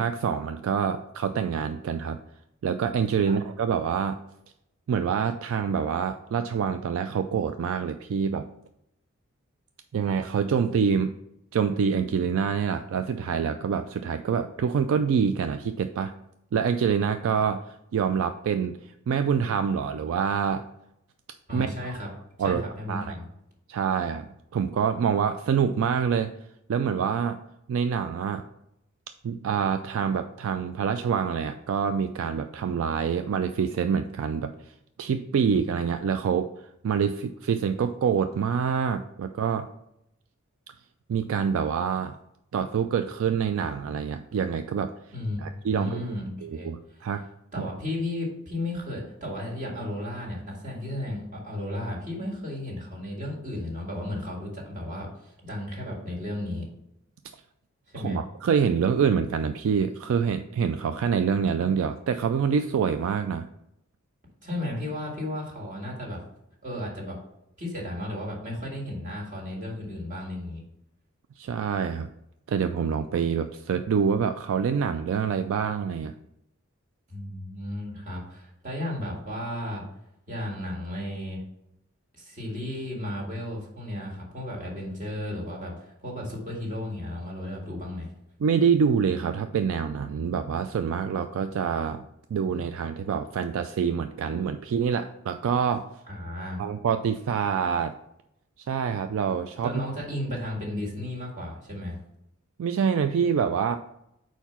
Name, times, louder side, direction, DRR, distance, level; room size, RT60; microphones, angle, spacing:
voice 1, 0.0-2.2 2.6-4.2 4.9-8.5 9.9-11.1 11.5-16.1 16.5-20.7 21.5-21.7 22.4-22.6 22.9-23.1 23.7-26.3 26.7-27.4 27.7-28.4 29.2-34.5 35.0-36.5 36.8-39.7 41.1-42.2 42.5-44.9 45.4-46.1 46.4-47.3 47.6-47.7 58.0-63.5 71.4-72.1 72.5-76.1 88.4-92.0 92.3-95.9 96.6-97.9 98.7-99.7 102.6-103.8, right 7 dB, 65° right, 9 dB, 0.3 m, -26 dB
voice 2, 21.5-22.1 22.4-23.3 45.1-45.5 45.7-47.1 47.5-56.7 57.9-58.2 64.4-66.2 66.6-67.2 67.6-70.6 77.1-79.8 80.3-81.4 82.1-88.1 96.1-96.6 99.6-102.0, left 1 dB, 40° right, -2 dB, 1.9 m, -34 dB
4.6 x 4.5 x 5.6 m, 0.82 s
head